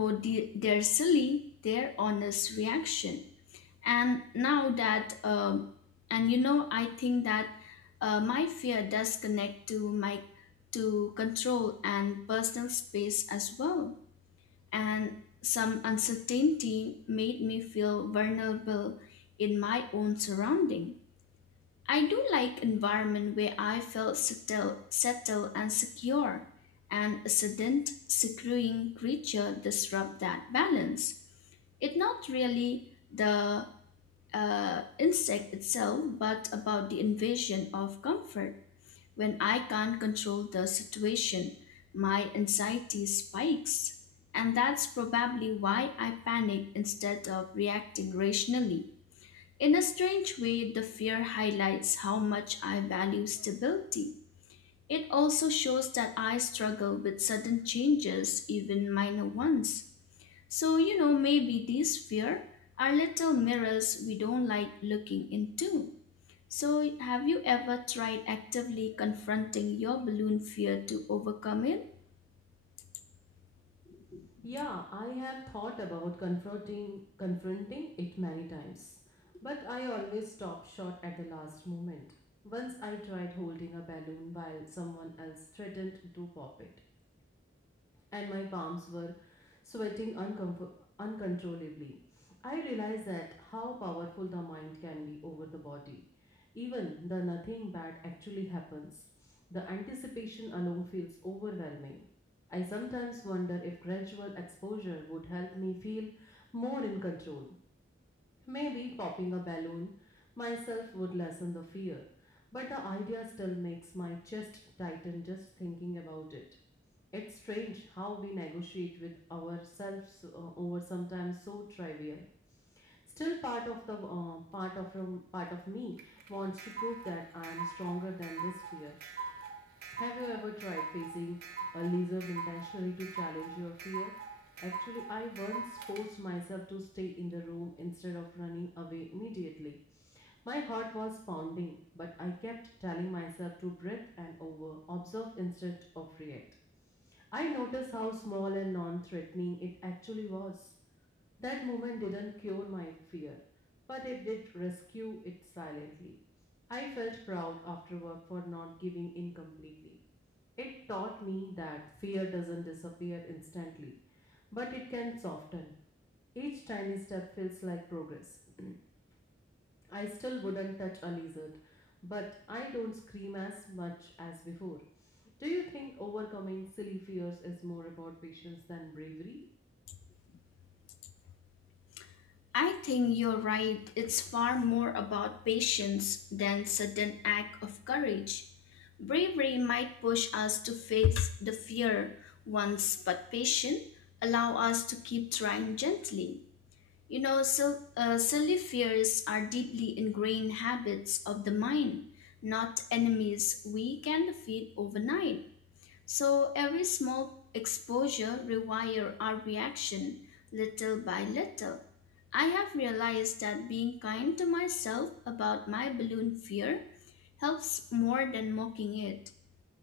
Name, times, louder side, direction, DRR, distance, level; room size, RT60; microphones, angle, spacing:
voice 1, 0.0-3.2 3.8-5.7 6.1-10.2 10.7-14.0 14.7-15.2 15.4-19.0 19.4-21.0 21.9-26.4 26.9-31.1 31.8-32.8 33.1-33.7 34.3-38.6 39.2-41.6 41.9-43.9 44.3-48.9 49.3-54.2 54.9-59.8 60.5-62.4 62.8-65.9 66.5-71.9 74.1-74.5 182.0-182.1 182.5-188.4 189.0-193.9 194.2-196.4 197.1-202.0 202.4-205.4 206.1-210.2 210.5-211.8 212.3-216.8 217.4-219.2, left 7 dB, 90° left, 13 dB, 0.3 m, -31 dB
voice 2, 73.9-78.9 79.4-82.0 82.4-86.7 88.1-90.7 91.0-92.0 92.4-96.0 96.5-97.9 98.2-98.9 99.5-102.0 102.5-107.5 108.5-114.5 114.8-116.4 117.1-122.2 122.8-129.0 129.9-134.1 134.6-139.8 140.1-142.5 142.8-146.4 147.1-150.7 151.4-153.4 153.9-156.1 156.7-160.0 160.6-163.9 164.5-165.7 166.4-168.2 168.6-168.7 169.9-174.8 175.4-179.4, left 1 dB, 15° left, 0 dB, 0.4 m, -40 dB
sound 1, 126.0-136.0, right 4 dB, 50° right, 0.5 m, -42 dB
5.1 x 3.2 x 2.9 m, 0.63 s
head